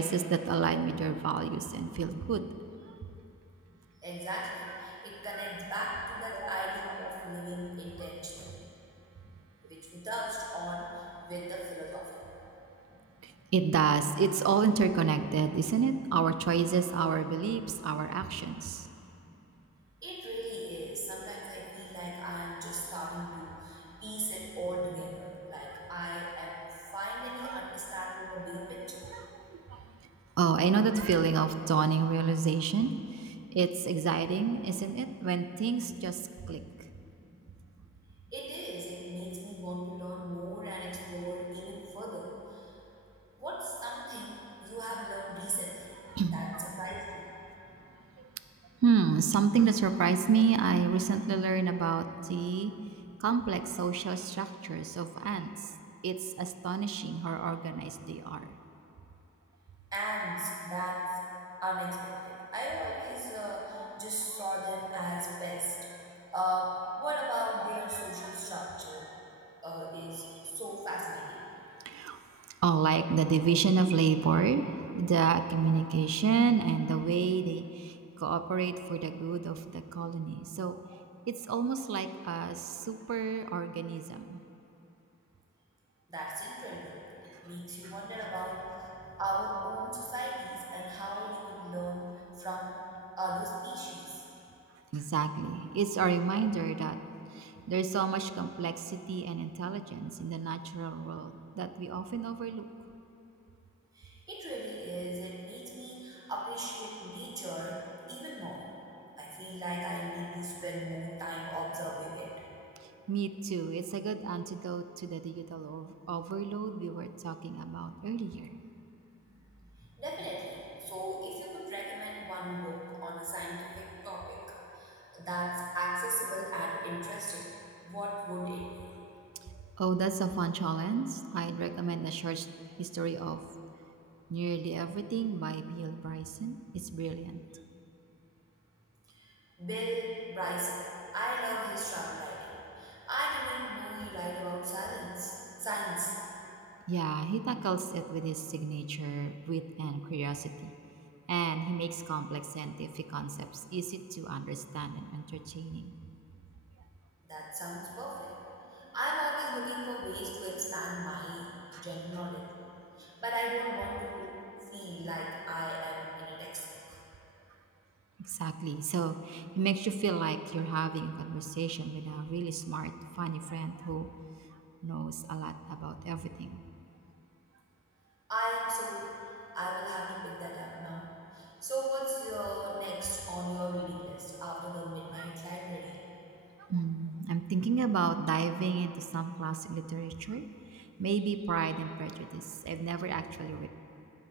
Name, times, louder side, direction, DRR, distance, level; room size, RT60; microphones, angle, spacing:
voice 1, 0.0-2.5 13.2-18.8 27.4-27.6 29.1-29.8 30.4-36.1 36.5-36.6 46.1-46.4 48.8-52.7 53.2-55.5 56.0-58.4 68.3-68.4 71.9-72.2 72.6-80.8 81.3-84.4 94.9-97.0 97.4-98.7 99.1-102.6 113.1-118.5 129.8-131.1 131.3-132.5 132.8-133.4 134.3-136.6 136.9-137.4 146.9-150.7 151.3-155.9 161.7-161.8 168.4-174.1 174.8-176.6 185.2-185.3 186.7-190.4 191.0-193.7, right 6 dB, 90° right, 11 dB, 0.3 m, -31 dB
voice 2, 3.7-8.6 9.2-9.3 9.6-12.1 13.1-13.2 18.8-19.6 20.0-29.0 33.4-33.5 36.6-36.9 37.2-37.4 37.7-37.8 38.3-42.8 43.4-46.0 46.3-47.2 47.6-48.1 48.7-48.8 52.4-52.8 53.1-53.2 59.9-61.1 61.6-65.7 66.3-69.1 69.6-71.5 86.1-87.0 87.2-92.1 92.4-92.7 93.2-94.2 103.9-107.8 108.1-108.6 109.2-112.3 119.3-119.4 119.8-124.4 124.7-127.5 127.8-128.8 139.1-139.3 139.6-140.8 141.1-142.5 142.8-145.3 145.6-146.1 157.2-158.3 158.7-162.4 163.0-164.3 164.7-167.0 178.3-179.1 179.5-181.1 181.3-186.0 191.6-191.7, right 1 dB, 20° right, -3 dB, 1.0 m, -37 dB
7.9 x 6.1 x 4.5 m, 3.0 s
head